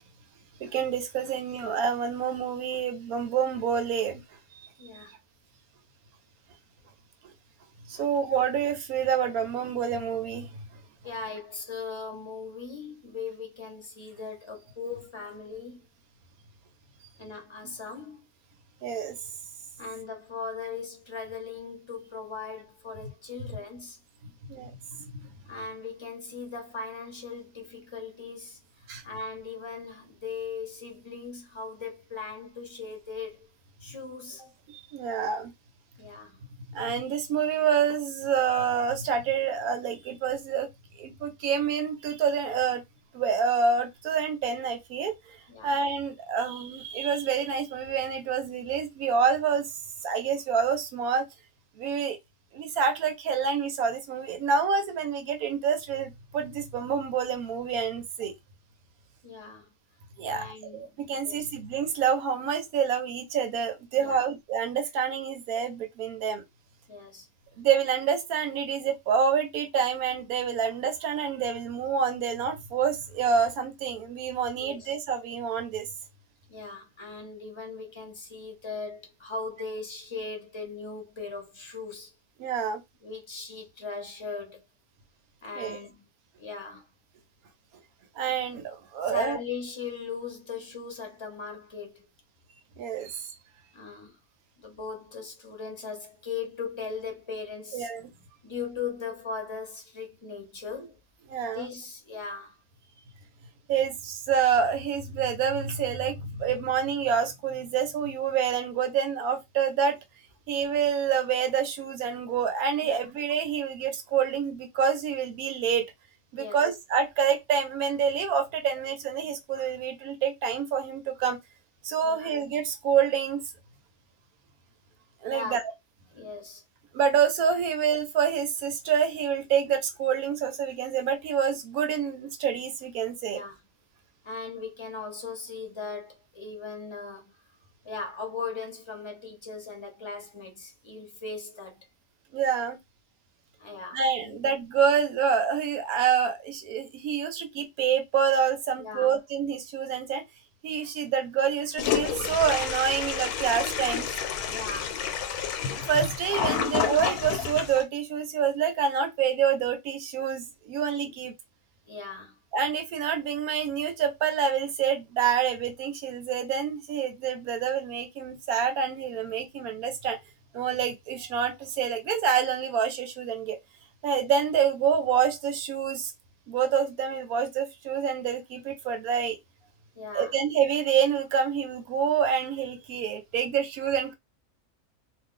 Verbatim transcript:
We can discuss a new uh, one more movie, Bum Bum Bole. Yeah. So, what do you feel about Bum Bum Bole movie? Yeah, it's a movie where we can see that a poor family in a Assam, Yes. and the father is struggling to provide for his children's, Yes. and we can see the financial difficulties and even the siblings how they plan to share their shoes. Yeah. Yeah. And this movie was uh, started uh, like it was uh, it came in two thousand uh, tw- uh, twenty ten, I feel. Yeah. And um, it was very nice movie when it was released. We all was, I guess we all was small. We we sat like hell and we saw this movie. Now also when we get interest, we'll put this Bum Bum Bole movie and see. Yeah. Yeah, And we can see this, siblings love, how much they love each other. They yeah, have understanding is there between them. yes. They will understand it is a poverty time and they will understand and they will move on. They'll not force uh, something. We want need Yes. this or we want this. Yeah, and even we can see that how they shared the new pair of shoes Yeah. which she treasured. Yes. And yeah, And uh, suddenly she lose the shoes at the market. yes. Uh, the both the students are scared to tell their parents Yes. due to the father's strict nature. Yeah. This, yeah, His uh, his brother will say like, "Eh, morning your school is there, so you wear and go." Then after that he will uh, wear the shoes and go, and he- yeah, every day he will get scolding because he will be late, because yes, at correct time when they leave after ten minutes only his school will be, it will take time for him to come, so yeah, he'll get scoldings like yeah, that. yes, But also he will, for his sister he will take that scoldings also, we can say, but he was good in studies, we can say. yeah. And we can also see that even uh, yeah, avoidance from the teachers and the classmates, you'll face that. Yeah. Yeah, And that girl, uh, he, uh, she, he used to keep paper or some yeah, clothes in his shoes and said, he, she, that girl used to feel so annoying in the class times. yeah, First day when they wore it was so dirty shoes, he was like, I'll not wear your dirty shoes, you only keep. yeah, And if you not bring my new chappal, I will say, Dad, everything she'll say. Then she, the brother will make him sad and he will make him understand. No, like, you should not say like this, I'll only wash your shoes and give. Uh, then they'll go wash the shoes. Both of them will wash the shoes and they'll keep it for dry. Uh, yeah, Then heavy rain will come, he will go and he'll ke- take the shoes and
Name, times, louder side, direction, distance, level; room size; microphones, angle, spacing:
voice 1, 0.6-4.2 7.9-10.5 17.6-17.7 18.8-19.2 24.5-24.7 28.9-29.0 34.7-35.5 36.7-40.7 41.0-42.8 43.1-45.1 45.6-49.7 50.0-51.3 51.8-52.2 52.5-58.3 60.2-60.5 60.7-66.4 67.6-75.9 82.4-82.8 85.6-85.8 88.2-89.4 92.8-93.3 97.7-98.1 101.3-101.7 103.7-110.0 110.5-115.9 116.3-121.4 121.8-123.4 125.2-125.6 126.9-133.4 142.3-142.8 143.9-150.2 150.6-154.1 155.8-161.3 162.5-170.2 170.5-173.6 174.0-176.1 176.5-179.4 180.1-184.1, right 7 dB, 80° right, 1.2 m, -27 dB
voice 2, 4.8-5.1 11.0-15.9 17.2-18.2 19.8-24.0 25.5-28.6 29.0-33.5 33.8-34.5 36.0-36.4 45.5-45.7 59.2-59.7 60.3-60.9 61.2-61.4 64.0-64.3 66.9-67.3 74.6-74.9 76.5-82.1 83.0-84.6 85.4-86.0 86.4-86.9 89.0-92.0 93.7-94.2 94.6-97.9 98.4-101.0 101.4-102.6 112.8-113.0 116.4-116.6 122.0-122.3 125.3-125.6 126.1-126.6 133.3-133.6 134.2-137.3 137.8-141.8 143.6-144.4 148.8-149.1 154.5-155.0 161.0-161.1 161.9-162.4 179.9-180.4, left 4 dB, 25° left, 0.6 m, -38 dB
Toilet flush, 151.8-157.8, left 8 dB, 90° left, 1.1 m, -29 dB
2.5 x 2.3 x 3.6 m
omnidirectional pair, 1.5 m